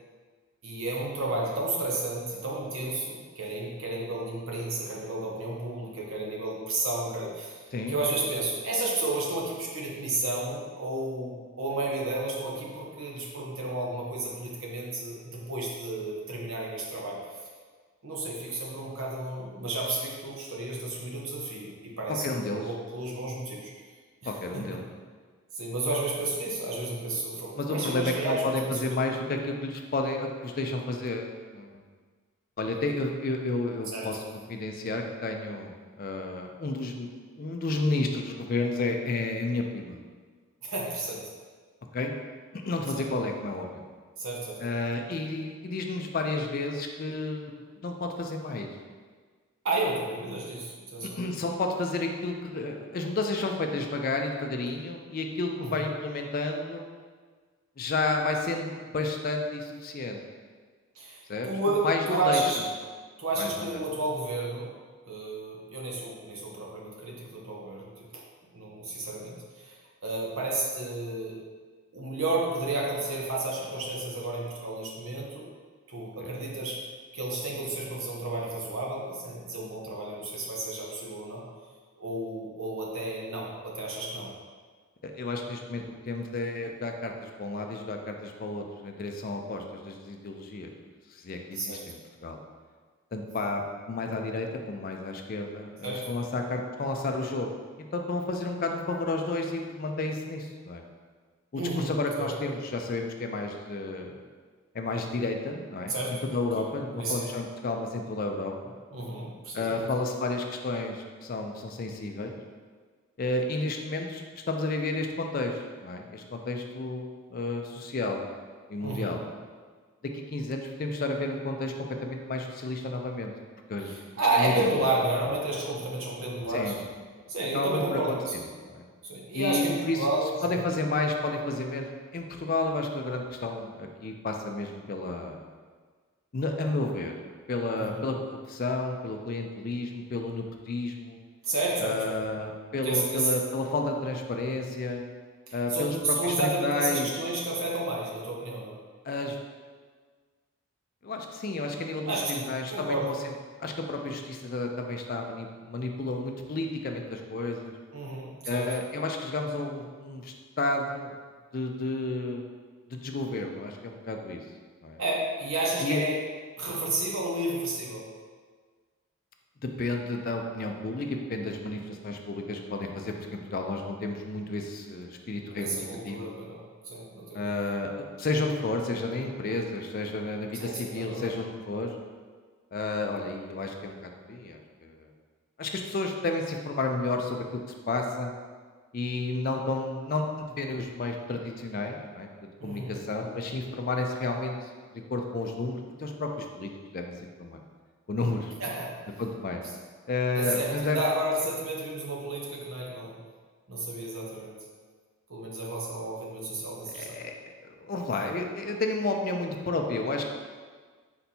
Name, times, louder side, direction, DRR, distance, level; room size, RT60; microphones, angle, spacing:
voice 1, 0.6-17.5 18.0-23.7 24.2-24.3 25.5-28.9 33.9-34.1 40.6-41.2 42.9-43.1 44.2-44.6 49.6-51.2 55.6-55.8 61.0-62.6 63.2-64.7 65.1-68.2 68.5-71.4 71.9-75.5 75.9-76.8 77.1-81.4 82.0-84.3 91.5-91.8 95.8-96.1 101.5-101.9 102.2-102.3 105.9-106.2 106.6-106.7 106.9-107.3 108.9-109.9 118.8-119.2 123.9-126.7 127.3-128.3 129.0-130.6 137.8-138.0 141.4-142.1 142.8-143.3 145.5-148.7 152.0-153.1 157.9-158.7 165.0-166.2 166.6-168.0 175.5-176.6 176.8-177.4 180.5-181.3 192.6-192.9 198.6-199.0 200.3-203.1 203.7-204.5 205.3-207.2, right 2 dB, 75° right, -3 dB, 0.9 m, -31 dB
voice 2, 22.1-22.7 24.2-24.8 27.6-31.7 32.6-34.2 34.5-37.1 37.4-40.0 41.9-42.1 42.5-43.8 44.6-48.7 51.2-56.8 57.8-60.2 61.3-61.5 61.8-62.4 63.4-63.7 76.2-76.3 85.0-90.7 91.1-92.4 93.1-97.5 97.9-100.8 101.5-104.2 104.7-105.9 106.3-108.8 109.5-112.3 113.2-114.2 114.5-118.2 118.7-119.2 120.1-123.3 123.7-123.9 124.4-124.5 126.5-126.8 127.5-128.2 128.7-128.9 129.3-130.0 130.4-135.4 136.3-137.1 137.5-141.2 141.8-145.0 145.5-147.3 149.0-149.4 151.0-153.2 153.6-157.7 158.5-161.1 161.5-162.4 162.9-164.4 164.8-165.0 165.8-166.0 169.6-176.2 177.3-182.0 182.7-185.0 185.6-187.6 187.9-188.3 188.9-192.3 192.6-197.6 198.1-198.5 199.2-199.6 200.1-201.0 206.9-210.3, left 2 dB, 45° left, 3 dB, 0.4 m, -31 dB
4.4 x 4.2 x 2.7 m, 1.5 s
head